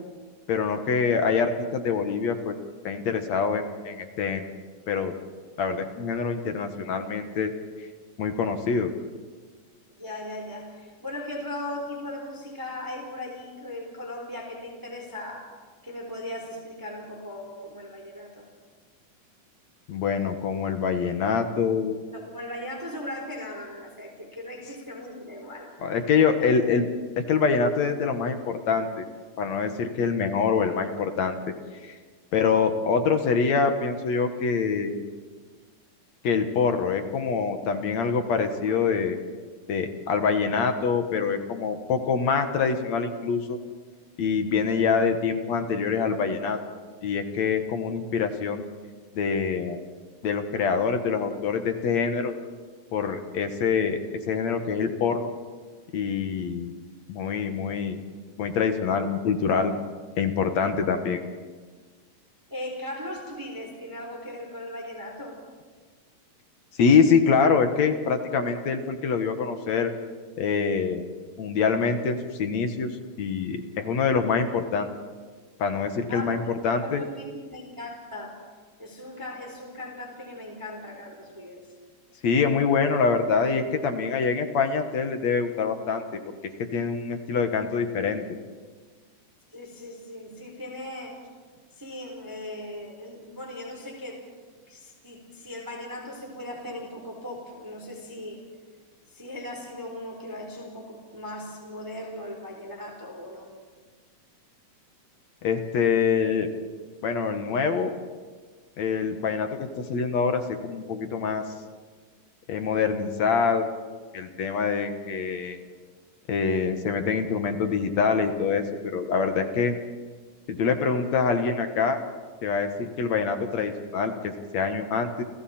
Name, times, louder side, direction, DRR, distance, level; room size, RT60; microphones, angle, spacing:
voice 1, 0.5-2.6 2.8-4.4 4.9-5.1 5.6-7.5 8.2-8.9 19.9-22.0 25.8-26.9 27.3-29.1 29.4-31.4 31.8-32.0 32.3-35.0 36.2-39.2 39.7-43.6 44.2-46.6 47.0-48.6 49.1-49.8 50.2-52.4 52.9-54.0 54.3-55.3 55.9-56.7 57.1-58.0 58.4-59.7 60.2-61.2 66.8-69.9 70.4-71.1 71.4-72.9 73.2-74.9 75.6-77.0 82.2-86.0 86.6-88.2 105.4-106.5 107.0-107.9 108.8-111.4 112.5-113.7 114.1-115.6 116.3-119.8 120.5-122.0 122.4-125.2, left 5 dB, 60° left, 7 dB, 2.6 m, -25 dB
voice 2, 9.9-15.5 15.8-18.5 22.1-25.9 26.4-26.6 38.6-38.8 62.5-65.4 76.1-76.6 76.8-78.4 78.8-81.6 89.5-91.2 91.7-94.2 94.7-98.4 99.1-103.5, left 1 dB, 5° right, 1 dB, 3.6 m, -38 dB
30.0 x 30.0 x 4.4 m, 1.5 s
omnidirectional pair, 3.8 m